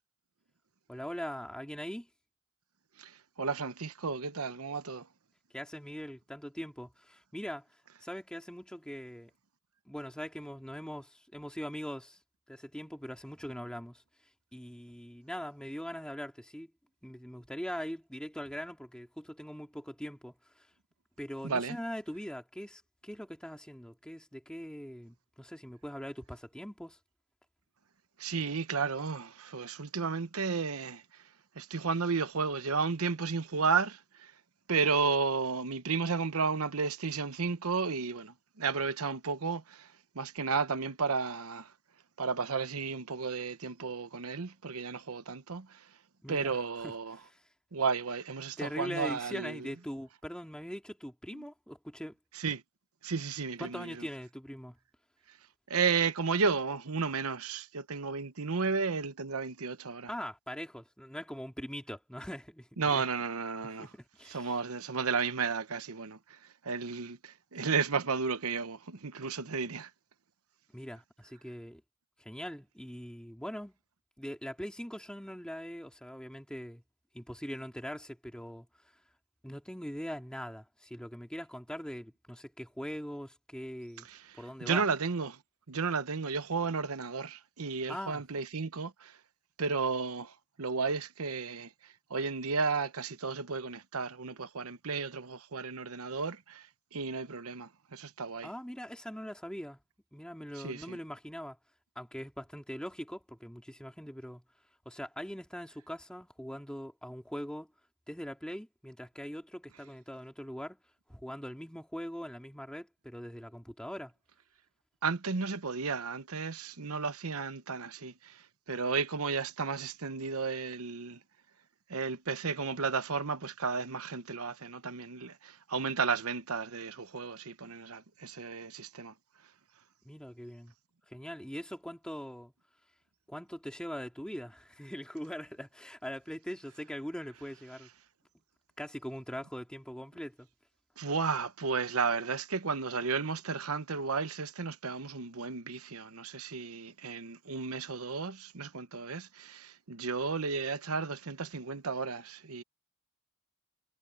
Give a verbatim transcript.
Hola, hola, ¿alguien ahí? Hola Francisco, ¿qué tal? ¿Cómo va todo? ¿Qué haces, Miguel? Tanto tiempo. Mira, sabes que hace mucho que, bueno, sabes que hemos, nos hemos, hemos sido amigos de hace tiempo, pero hace mucho que no hablamos. Y nada, me dio ganas de hablarte, ¿sí? Me, me gustaría ir directo al grano porque justo tengo muy poco tiempo, pero no sé Vale, nada de tu vida. ¿Qué es, qué es lo que estás haciendo? ¿Qué es, de qué, no sé si me puedes hablar de tus pasatiempos? sí, claro. Pues últimamente estoy jugando a videojuegos. Llevaba un tiempo sin jugar, pero mi primo se ha comprado una PlayStation cinco y bueno, he aprovechado un poco, más que nada también para, para pasar así un poco de tiempo con él, porque ya no juego tanto. Mira, Pero guay, guay. Hemos estado terrible jugando adicción ahí de al... tu, perdón, ¿me había dicho tu primo? ¿O escuché? Sí, sí, sí, sí, mi primo, ¿Cuántos mi años primo. tiene tu primo? Eh, como yo, uno menos. Yo tengo veintinueve, él tendrá veintiocho ahora. Ah, parejos, no no es como un primito, ¿no? No, Bien. no, no, no, no, no. Somos de, somos de la misma edad casi. Bueno, él, él es más maduro que yo, incluso te diría. Mira, así que genial. Y bueno, de la Play cinco yo no la he, o sea, obviamente imposible no enterarse, pero no tengo idea nada. Si lo que me quieras contar de no sé qué juegos, qué, por dónde Yo no va. la tengo, yo no la tengo. Yo juego en ordenador y él juega en Ah, Play cinco, pero lo guay es que hoy en día casi todo se puede conectar. Uno puede jugar en Play, otro puede jugar en ordenador y no hay problema. Eso está guay. ah, mira, esa no la sabía. Mira, me lo, Sí, no me lo sí. imaginaba. Aunque es bastante lógico, porque hay muchísima gente, pero. O sea, alguien está en su casa jugando a un juego desde la Play, mientras que hay otro que está conectado en otro lugar jugando el mismo juego en la misma red, pero desde la computadora. Antes no se podía, antes no lo hacían tan así, pero hoy como ya está más extendido el, el P C como plataforma, pues cada vez más gente lo hace, ¿no? También le- aumenta las ventas de sus juegos y ponen esa- ese sistema. Mira qué bien. Genial. ¿Y eso cuánto, cuánto te lleva de tu vida? El jugar a la, a la PlayStation. Sé que a algunos le puede llegar casi como un trabajo de tiempo completo. Buah, pues la verdad es que cuando salió el Monster Hunter Wilds este nos pegamos un buen vicio. No sé si en un mes o dos, no sé cuánto es, yo le llegué a echar doscientas cincuenta horas.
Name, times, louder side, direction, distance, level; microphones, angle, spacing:
voice 1, 0.9-2.1 5.5-9.3 9.9-12.2 12.5-14.0 14.5-16.7 17.0-20.7 21.2-27.0 46.2-47.4 48.6-52.2 53.6-54.8 60.1-63.0 63.6-64.6 70.7-71.8 72.2-73.8 74.2-76.8 77.1-78.9 79.4-84.1 84.4-84.8 87.9-88.2 98.4-99.8 100.1-101.6 102.0-104.4 104.9-107.7 108.1-110.8 111.1-114.1 130.0-130.7 131.1-132.5 133.3-137.9 138.8-140.5, equal, 5° left, 2.5 m, -42 dB
voice 2, 3.0-5.1 21.4-21.8 28.2-31.0 31.6-34.3 34.7-39.9 40.1-41.7 42.2-45.8 46.3-47.2 47.7-49.7 52.3-52.6 53.0-54.1 55.7-60.1 62.8-63.9 64.3-66.4 66.6-69.9 84.6-85.4 85.7-89.1 89.6-91.7 92.1-96.7 96.9-98.5 100.6-101.0 115.0-118.4 118.7-121.2 121.9-129.1 141.0-152.6, right 5 dB, 85° right, 0.9 m, -33 dB
head